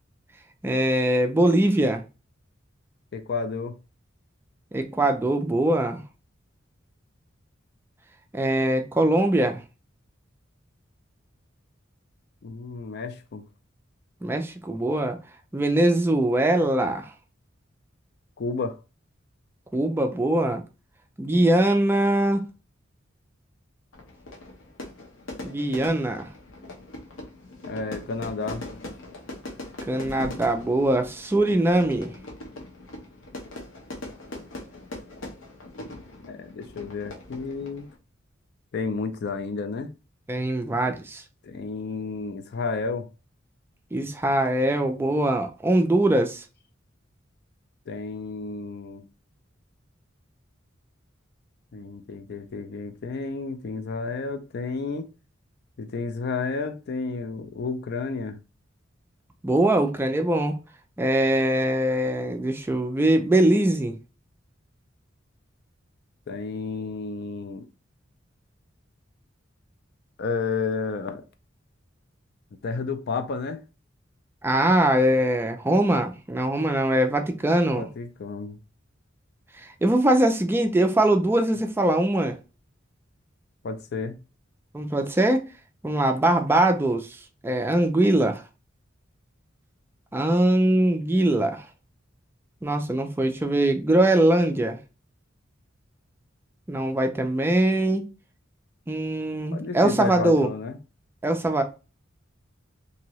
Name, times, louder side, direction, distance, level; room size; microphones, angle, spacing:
voice 1, 0.6-2.0 4.7-6.0 8.3-9.6 14.2-15.2 15.5-17.1 19.7-20.6 21.2-22.4 25.4-26.3 29.9-32.1 40.3-41.2 43.9-46.4 59.4-60.6 61.0-64.0 74.4-77.9 79.6-82.4 84.7-85.4 85.8-88.4 90.1-91.7 92.6-94.8 96.7-98.0 98.9-100.5 101.2-101.6, right 1 dB, 10° right, 0.3 m, -22 dB
voice 2, 3.1-3.7 12.4-13.4 18.4-18.8 27.6-28.6 36.2-37.9 38.7-39.9 41.4-43.1 47.9-49.0 51.7-55.1 55.8-58.4 66.3-67.7 70.2-71.2 72.6-73.6 77.7-78.6 83.6-84.2 99.5-100.8, left 4 dB, 55° left, 0.4 m, -31 dB
Fire / Fireworks, 23.9-38.0, left 1 dB, 80° left, 0.8 m, -41 dB
2.8 x 2.7 x 2.9 m
head